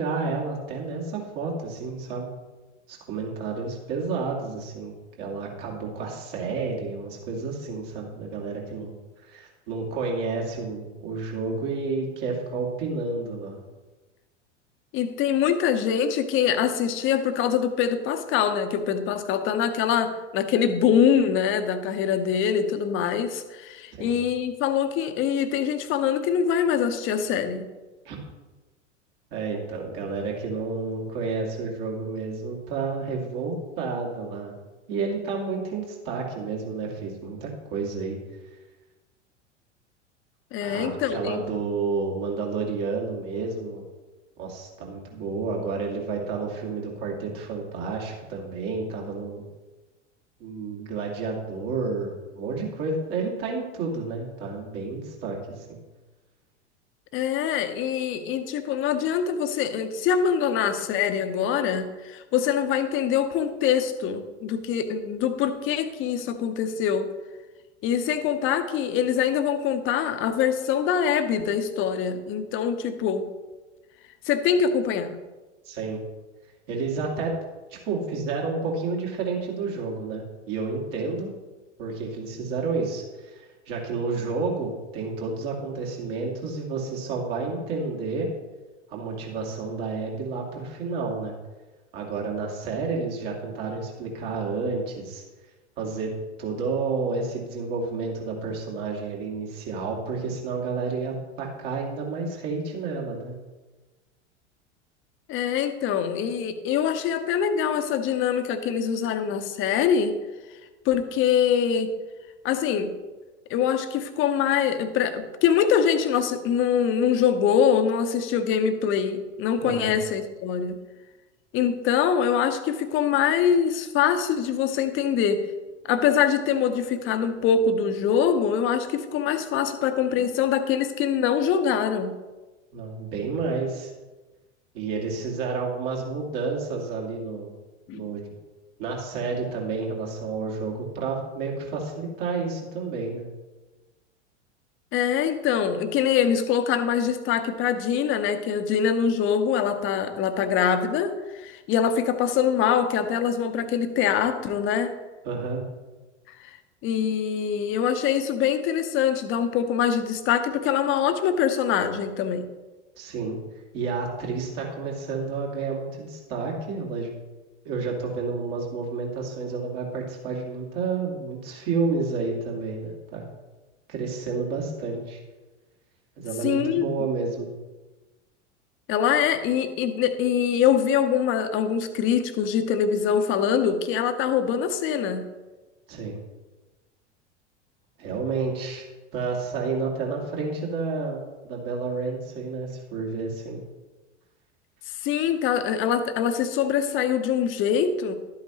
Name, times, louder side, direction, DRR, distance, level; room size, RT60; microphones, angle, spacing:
voice 1, 0.0-2.3 2.9-4.9 5.2-8.9 9.2-13.6 23.9-24.2 28.0-28.2 29.3-34.5 34.9-38.2 40.6-43.8 44.4-49.4 50.4-55.8 75.7-76.0 76.7-77.4 77.7-81.3 81.8-88.3 88.9-91.3 91.9-95.2 95.8-96.1 96.4-103.4 119.6-120.0 132.7-133.9 134.7-137.5 137.9-138.2 138.8-143.3 155.2-155.6 163.0-163.4 163.7-167.1 167.6-173.2 173.9-175.2 176.2-177.5 185.9-186.2 188.0-188.9 189.1-193.6, right 4 dB, 55° right, -1 dB, 2.7 m, -30 dB
voice 2, 14.9-27.7 40.5-41.5 57.1-67.1 67.8-73.3 74.2-75.1 105.3-110.2 110.8-111.9 112.4-112.9 113.5-120.8 121.5-125.5 125.9-132.1 137.9-138.1 144.9-154.9 156.3-156.5 156.8-162.5 176.4-176.8 178.9-185.3 194.9-198.1, left 8 dB, 35° left, 9 dB, 0.9 m, -24 dB
12.0 x 8.6 x 3.1 m, 1.2 s
figure-of-eight pair, 85°, 36 cm